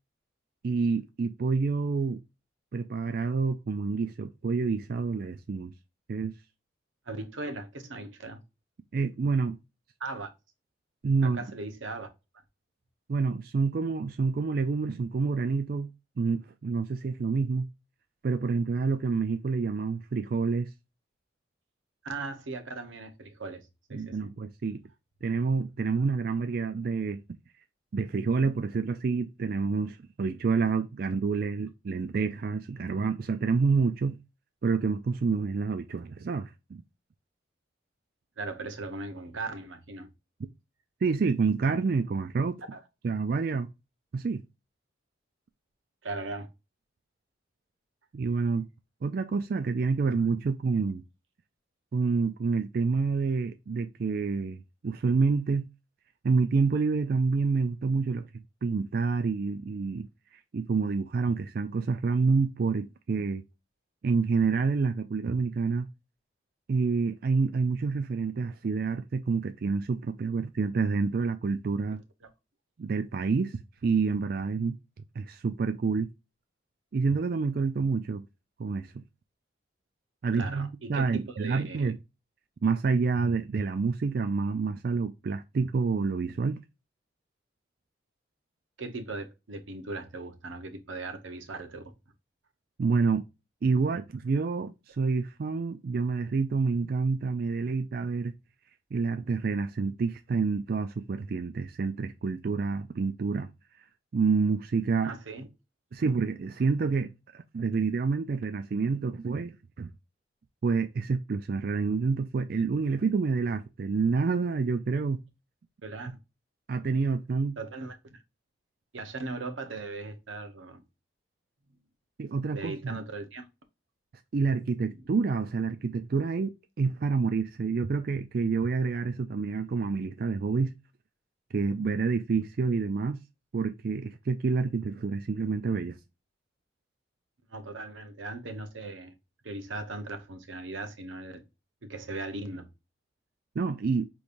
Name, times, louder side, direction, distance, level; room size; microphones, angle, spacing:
voice 1, 0.6-2.2 2.7-5.7 6.1-6.3 8.9-9.6 11.0-11.4 13.1-15.9 16.2-17.7 18.2-20.7 23.9-24.8 25.2-27.4 27.9-34.2 34.6-36.8 41.0-42.6 43.0-43.7 44.1-44.4 48.1-48.7 49.0-51.0 51.9-55.7 56.2-58.3 58.6-60.1 60.5-63.4 64.0-65.9 66.7-72.0 72.8-74.8 75.2-76.1 76.9-78.3 78.6-79.0 80.2-82.0 82.6-86.6 92.8-93.2 93.6-98.3 98.9-103.5 104.1-105.1 105.9-109.9 110.6-115.2 116.7-117.6 122.2-123.0 124.3-126.5 126.8-130.7 131.5-133.2 133.5-135.9 143.6-144.0, right 4 dB, 50° right, 0.3 m, -28 dB
voice 2, 7.1-8.4 10.0-10.3 11.2-12.1 22.0-24.3 38.4-40.1 42.7-42.8 46.0-46.5 72.2-72.3 80.3-81.9 88.8-91.8 105.0-105.5 115.8-116.2 117.6-118.2 118.9-120.8 122.5-123.5 124.9-125.0 137.5-139.1 139.4-141.4 141.8-142.7, right 3 dB, 90° right, 0.9 m, -38 dB
5.1 x 3.1 x 2.5 m
head